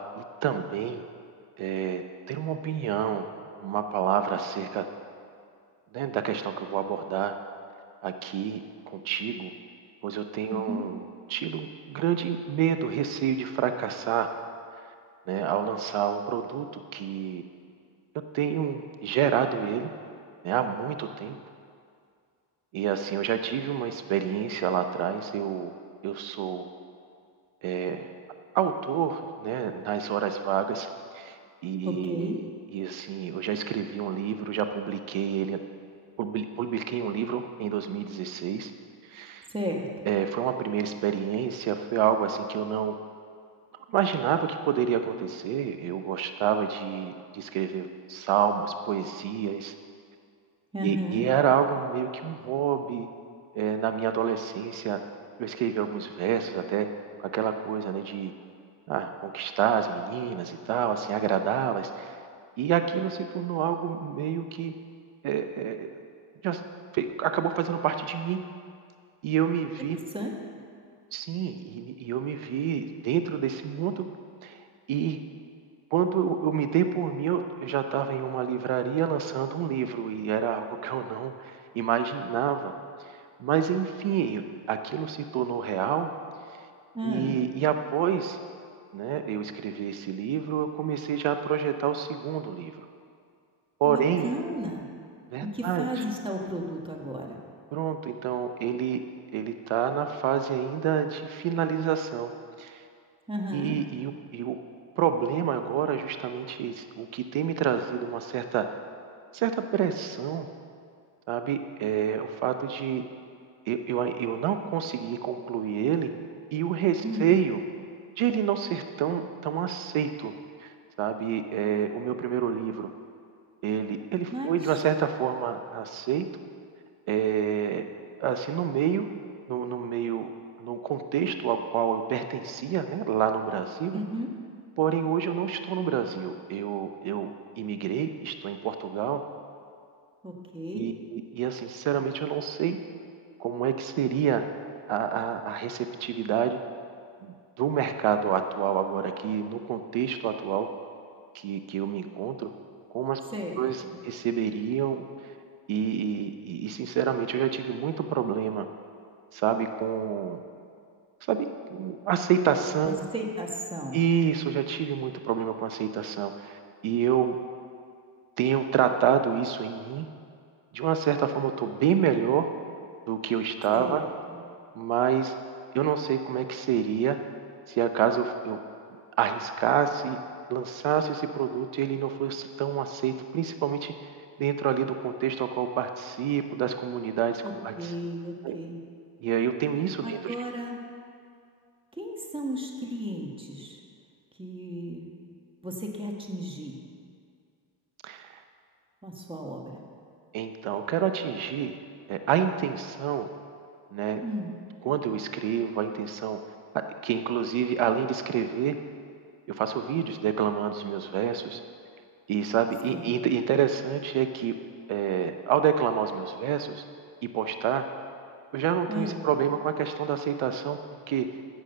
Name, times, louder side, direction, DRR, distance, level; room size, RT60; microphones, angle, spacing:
voice 1, 0.2-1.0 1.6-3.3 3.6-4.9 5.9-7.4 8.0-9.5 10.0-11.0 11.3-14.3 15.3-17.4 18.3-19.9 20.4-21.4 22.7-25.7 26.0-26.7 27.6-28.1 28.5-30.9 31.1-32.4 32.7-35.6 36.2-38.7 39.1-39.5 40.1-42.9 43.9-49.7 50.8-53.1 53.5-55.0 55.4-56.9 57.2-58.3 58.9-62.2 62.6-64.7 65.2-66.0 66.4-66.6 66.9-68.4 69.2-70.0 71.1-74.1 74.4-74.6 74.9-75.2 75.9-82.7 83.0-84.4 84.7-86.1 87.0-88.4 88.9-92.8 93.8-94.3 95.3-96.0 97.7-99.0 99.3-102.3 102.6-102.8 103.5-104.6 105.0-108.7 109.3-110.5 111.3-113.0 113.7-116.1 116.5-117.6 118.2-120.3 120.6-120.7 121.0-122.9 123.6-126.3 127.1-127.8 128.2-129.1 129.5-130.3 130.6-134.0 134.8-137.3 137.6-139.2 140.7-142.8 143.4-144.5 144.9-146.6 147.2-150.7 151.3-152.5 152.9-153.2 153.6-155.3 155.7-158.7 159.3-160.4 161.3-163.1 163.9-167.4 168.4-170.1 170.7-172.5 173.1-174.0 174.7-175.3 175.7-177.2 177.7-178.6 179.2-180.2 180.5-184.1 184.4-187.9 188.4-188.6 189.2-190.4 198.0-198.4 200.3-201.8 202.1-203.3 203.9-204.2 204.8-206.4 207.0-208.7 209.5-211.6 212.3-214.5 214.9-216.8 217.3-217.8 218.5-221.3, right 9 dB, 75° right, 8 dB, 0.8 m, -28 dB
voice 2, 10.5-10.9 31.8-32.4 39.5-39.9 50.7-51.2 69.9-70.3 86.9-87.4 93.8-94.8 95.4-97.4 103.3-103.8 117.0-117.3 124.3-124.8 133.9-134.3 140.2-140.9 153.3-153.9 162.8-164.0 173.7-174.0 174.3-174.4 187.4-188.8 190.0-190.8 191.9-193.8 194.4-195.1 195.6-196.7 199.0-199.8 204.2-204.6 212.9-213.2 218.9-219.2, equal, 10° right, 1 dB, 1.6 m, -34 dB
15.0 x 6.4 x 6.7 m, 2.3 s
cardioid pair, 110°, 49 cm